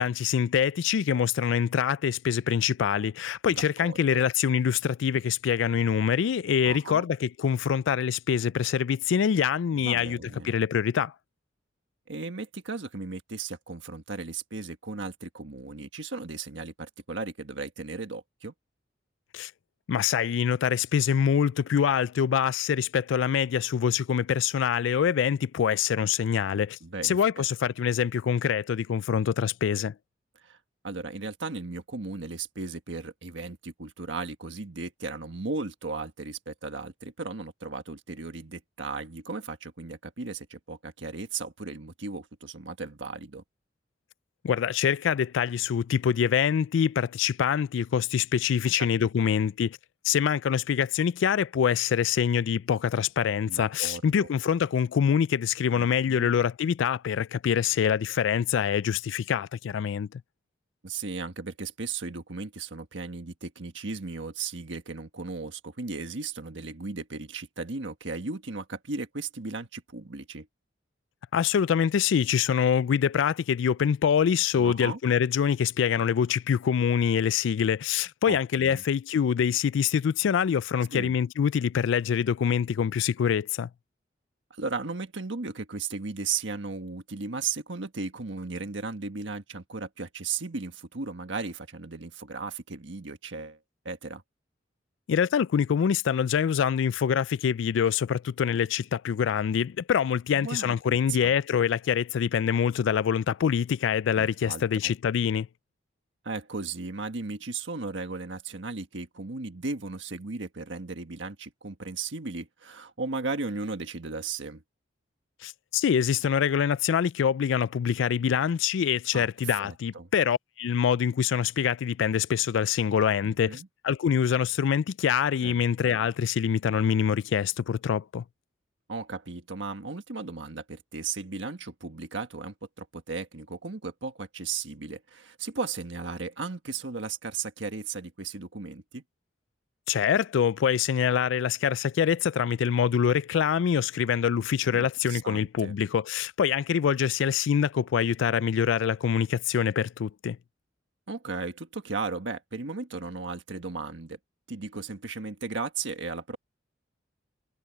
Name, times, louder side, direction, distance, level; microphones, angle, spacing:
voice 1, 0.0-10.2 10.4-11.1 19.3-19.5 19.9-26.8 27.0-29.9 44.4-49.8 50.0-60.2 71.3-83.7 95.1-105.5 115.4-128.2 139.9-150.4, left 8 dB, 85° left, 0.3 m, -25 dB
voice 2, 3.5-4.2 6.6-7.1 9.7-10.5 12.1-18.5 26.8-27.4 30.4-30.6 30.8-43.4 48.6-49.1 53.5-54.3 55.7-56.3 60.8-70.5 74.6-75.0 78.3-78.8 80.9-81.2 84.6-93.6 93.8-94.2 100.3-101.3 104.2-104.9 106.2-114.6 119.1-120.1 123.2-123.7 125.4-125.6 128.9-139.0 144.7-145.7 151.1-154.2 154.5-156.4, right 4 dB, 80° right, 1.5 m, -36 dB
head